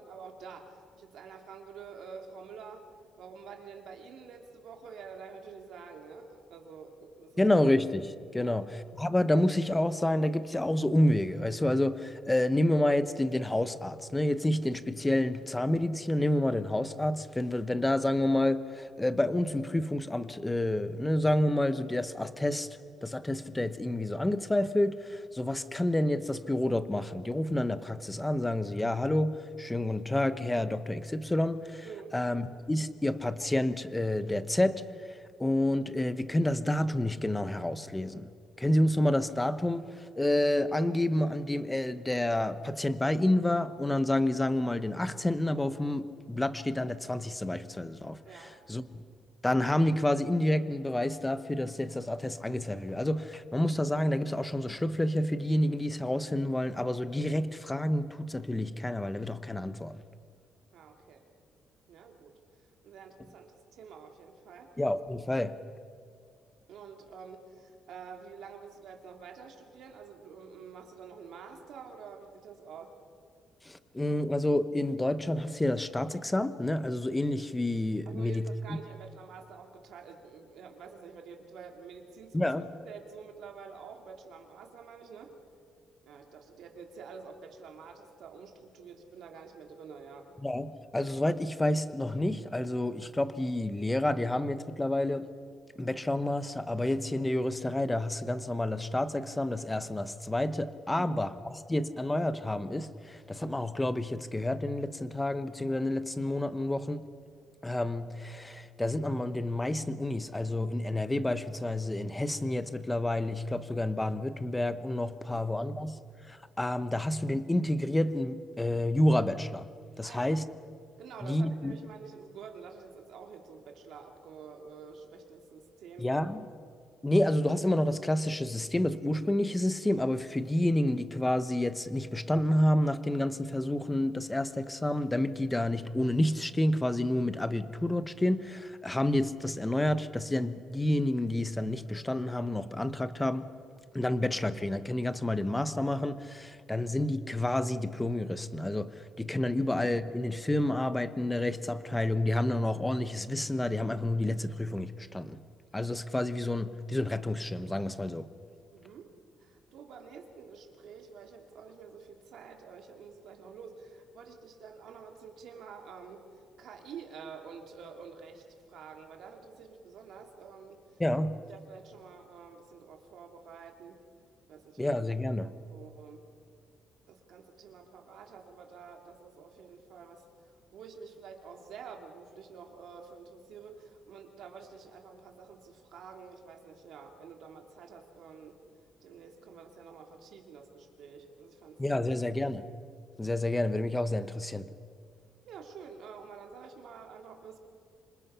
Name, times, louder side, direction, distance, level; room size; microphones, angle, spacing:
voice 1, 0.0-2.9 3.2-7.4 8.4-8.7 31.8-32.1 48.2-48.6 60.7-61.2 61.9-62.3 62.8-64.7 66.7-72.9 78.1-82.5 82.8-85.4 86.0-90.4 100.9-101.2 115.3-115.4 120.0-120.4 121.0-126.3 158.7-159.1 159.4-171.0 171.5-174.0 174.5-174.9 175.4-176.2 177.1-180.3 180.7-188.6 189.0-192.0 195.4-197.6, right 6 dB, 60° right, 2.6 m, -48 dB
voice 2, 7.4-8.7 9.0-22.7 23.0-31.9 32.1-34.8 35.1-38.3 38.6-49.0 49.4-60.0 64.8-65.6 73.7-78.5 82.3-82.7 90.4-95.3 95.8-107.0 107.6-116.0 116.3-119.7 120.0-120.4 121.2-121.7 126.0-126.5 127.0-143.5 143.9-155.4 155.7-158.3 171.0-171.4 174.8-175.5 191.8-192.7 193.2-194.7, left 1 dB, 10° left, 0.8 m, -29 dB
26.5 x 26.0 x 5.6 m
cardioid pair, 170°, 0 cm